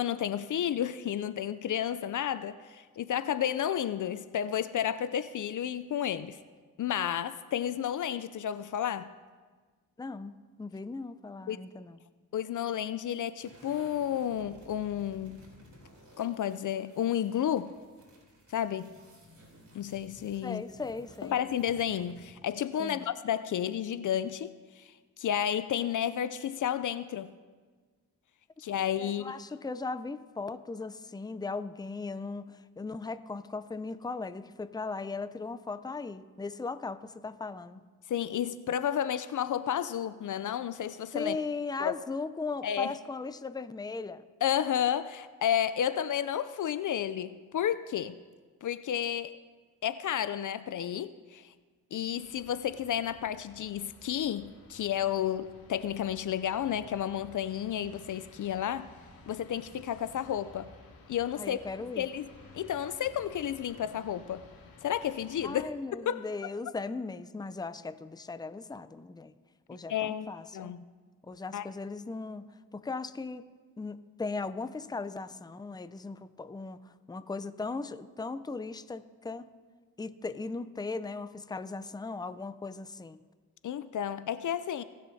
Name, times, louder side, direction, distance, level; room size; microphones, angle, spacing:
voice 1, 0.0-6.4 6.8-9.1 11.5-11.7 12.3-15.5 16.2-17.7 18.5-18.9 19.7-20.6 21.2-27.3 28.6-29.3 38.1-41.4 41.8-41.9 42.6-43.0 44.4-48.2 48.6-49.3 49.8-51.5 51.9-58.9 59.3-60.7 61.1-61.6 62.0-62.3 62.5-64.5 64.8-65.7 66.0-66.2 69.9-70.8 71.5-71.7 83.6-84.8, left 10 dB, 55° left, 0.5 m, -32 dB
voice 2, 10.0-12.0 20.4-21.4 22.8-23.1 29.0-37.8 41.1-44.2 61.4-62.1 65.4-69.3 69.7-70.7 71.3-72.4 72.7-73.4 73.8-79.4 80.0-83.2, left 3 dB, 10° left, 0.6 m, -38 dB
sound 1, 13.4-22.4, right 1 dB, 50° right, 3.3 m, -56 dB
sound 2, 52.1-65.6, left 3 dB, 75° left, 2.4 m, -55 dB
18.5 x 6.7 x 2.8 m
supercardioid pair, 40°, 36 cm